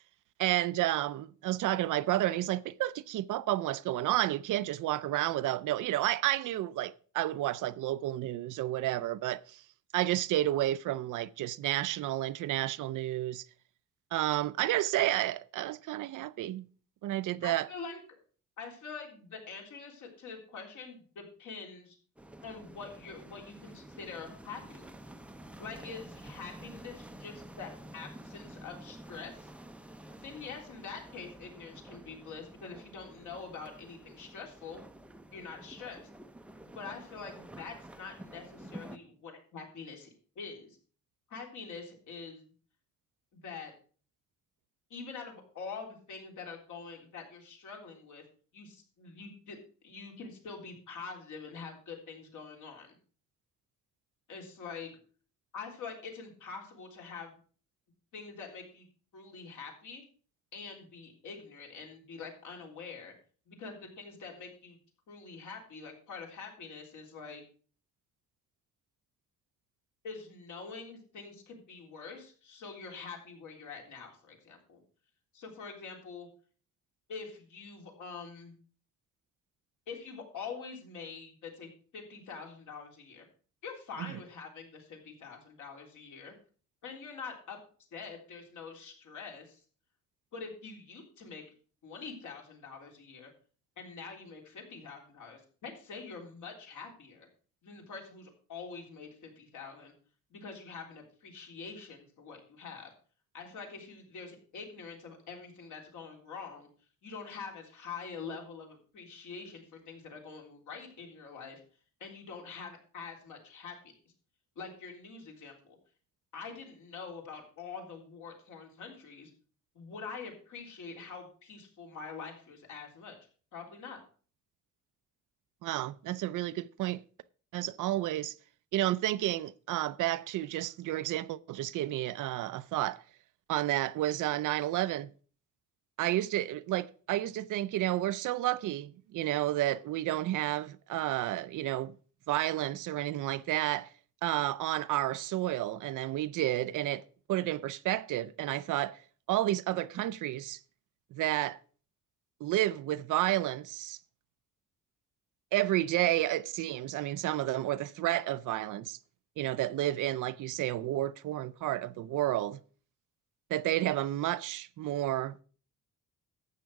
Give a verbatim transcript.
And um, I was talking to my brother, and he's like, but you have to keep up on what's going on. You can't just walk around without no, you know, I, I knew like I would watch like local news or whatever, but I just stayed away from like just national, international news. Um, I got to say, I, I was kind of happy when I did I that. feel like I feel like the answer to this to this question depends on what you're what you consider happiness. Like, is happiness just the absence of stress? Then yes, in that case, ignorance can be bliss, because if you don't know about anything stressful, you're not stressed. But I feel like that's not necessarily what happiness is. Happiness is that even out of all the things that are going that you're struggling with, you s- you d- you can still be positive and have good things going on. It's like I feel like it's impossible to have things that make you truly happy and be ignorant and be like unaware, because the things that make you truly happy, like part of happiness is like is knowing things could be worse, so you're happy where you're at now, for example. So for example, if you've um if you've always made, let's say, fifty thousand dollars a year, you're fine with having the fifty thousand dollars a year and you're not upset. There's no stress. But if you used to make twenty thousand dollars a year and now you make fifty thousand dollars, I'd say you're much happier than the person who's always made fifty thousand, because you have an appreciation for what you have. I feel like if you there's ignorance of everything that's going wrong, you don't have as high a level of appreciation for things that are going right in your life, and you don't have as much happiness. Like your news example, I didn't know about all the war-torn countries. Would I appreciate how peaceful my life is as much? Probably not. Wow, that's a really good point, as always. You know, I'm thinking uh, back to just your example, just gave me a, a thought on that was uh, nine eleven. I used to like, I used to think, you know, we're so lucky, you know, that we don't have, uh, you know, violence or anything like that uh, on our soil. And then we did, and it put it in perspective. And I thought all these other countries that live with violence every day, it seems. I mean, some of them, or the threat of violence, you know, that live in, like you say, a war-torn part of the world, that they'd have a much more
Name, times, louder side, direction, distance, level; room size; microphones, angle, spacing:
voice 1, 0.4-9.6 9.9-13.4 14.1-16.7 17.0-17.7 84.0-84.1 125.6-127.0 127.5-128.3 128.7-133.0 133.5-135.1 136.0-142.0 142.3-143.9 144.2-147.0 147.3-149.0 149.3-150.6 151.1-151.6 152.4-154.0 155.5-159.0 159.4-162.6 163.5-165.4, right 14 dB, 70° right, 0.5 m, -31 dB
voice 2, 17.4-18.0 18.6-22.0 22.4-24.9 25.6-29.5 30.1-34.8 35.3-36.1 36.8-40.1 40.4-40.8 41.3-42.5 43.3-43.7 44.9-48.2 48.5-52.9 54.3-54.9 55.5-57.4 58.1-58.9 59.1-60.0 60.5-63.1 63.5-64.8 65.1-67.4 70.0-74.8 75.3-76.3 77.1-78.5 79.9-83.3 83.6-86.3 86.8-87.6 87.9-89.6 90.3-91.4 91.8-93.3 93.8-97.3 97.6-99.9 100.3-102.9 103.3-106.7 107.0-111.6 112.0-113.9 114.6-115.8 116.3-119.3 119.8-123.2 123.5-124.0, left 5 dB, 65° left, 3.5 m, -45 dB
sound 1, 22.2-39.0, right 1 dB, 5° right, 0.5 m, -50 dB
12.0 x 8.1 x 4.7 m
cardioid pair, 160°, 32 cm